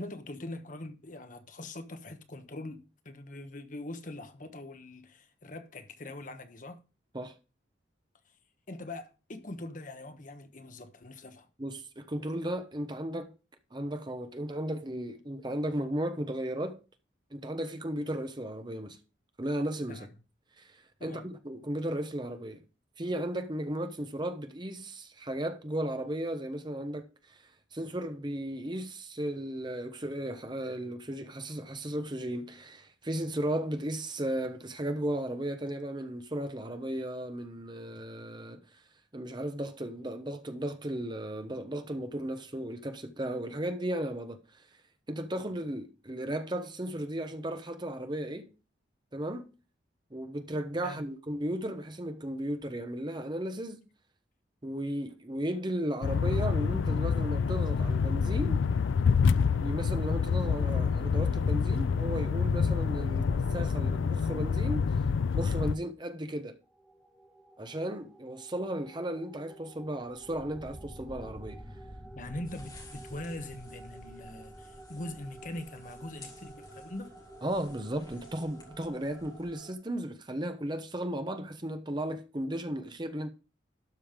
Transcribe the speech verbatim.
انت كنت قلت لي انك راجل يعني هتخصص اكتر في حته كنترول ب- ب- ب- بوسط اللخبطه والربكه الكتير قوي اللي عندك دي، صح؟ صح. انت بقى ايه الكنترول ده؟ يعني هو بيعمل ايه بالظبط؟ انا نفسي افهم. بص، الكنترول ده انت عندك عندك أو انت عندك ال... انت عندك مجموعة متغيرات. انت عندك في كمبيوتر رئيس العربية مثلا، خلينا على نفس المثال. تمام. انت عندك تمام. كمبيوتر رئيس العربية، في عندك مجموعة سنسورات بتقيس حاجات جوه العربية، زي مثلا عندك سنسور بيقيس الأكسو- الأكسجين، حساس حساس أكسجين. في سنسورات بتقيس بتقيس حاجات جوه العربية تانية بقى، من سرعة العربية، من آه، مش عارف ضغط ضغط ضغط ال- ضغط الموتور نفسه، الكبس بتاعه والحاجات دي يعني على بعضها. انت بتاخد ال- القراية بتاعت السنسور دي عشان تعرف حالة العربية ايه. تمام. وبترجعها تمام. للكمبيوتر بحيث ان الكمبيوتر يعمل لها اناليسز، ويدي العربية ان انت دلوقتي لما بتضغط على البنزين، مثلا لو انت تضغط على على دواسة البنزين، هو يقول مثلا ان الساخة اللي بتبخ بنزين بخ بنزين قد كده، عشان يوصلها للحالة اللي انت عايز توصل بها، على السرعة اللي انت عايز توصل بها العربية. يعني انت بت- بتوازن بين الجزء الميكانيكال مع جزء الكتريكال، الكلام ده؟ اه بالظبط، انت بتاخد بتاخد قرايات من كل السيستمز، بتخليها كلها تشتغل مع بعض بحيث انها تطلع لك الكونديشن الاخير اللي انت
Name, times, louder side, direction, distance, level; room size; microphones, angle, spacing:
voice 1, 0.0-6.8 8.7-11.5 19.9-20.1 21.0-21.3 50.8-51.1 72.1-77.3, left 1 dB, 45° left, 1.2 m, -42 dB
voice 2, 11.6-13.3 13.7-16.8 17.3-19.0 19.4-20.1 20.6-22.6 23.0-27.4 27.7-38.6 39.1-44.6 45.1-48.5 49.1-49.5 50.1-53.8 54.6-58.6 59.5-64.8 65.3-66.6 67.6-71.6 77.4-83.3, right 1 dB, 25° right, 1.0 m, -35 dB
sound 1, 56.0-65.7, left 5 dB, 85° left, 0.4 m, -27 dB
sound 2, 66.6-79.7, right 1 dB, ahead, 3.3 m, -50 dB
sound 3, 72.4-79.5, left 2 dB, 20° left, 3.2 m, -55 dB
12.5 x 5.5 x 5.1 m
head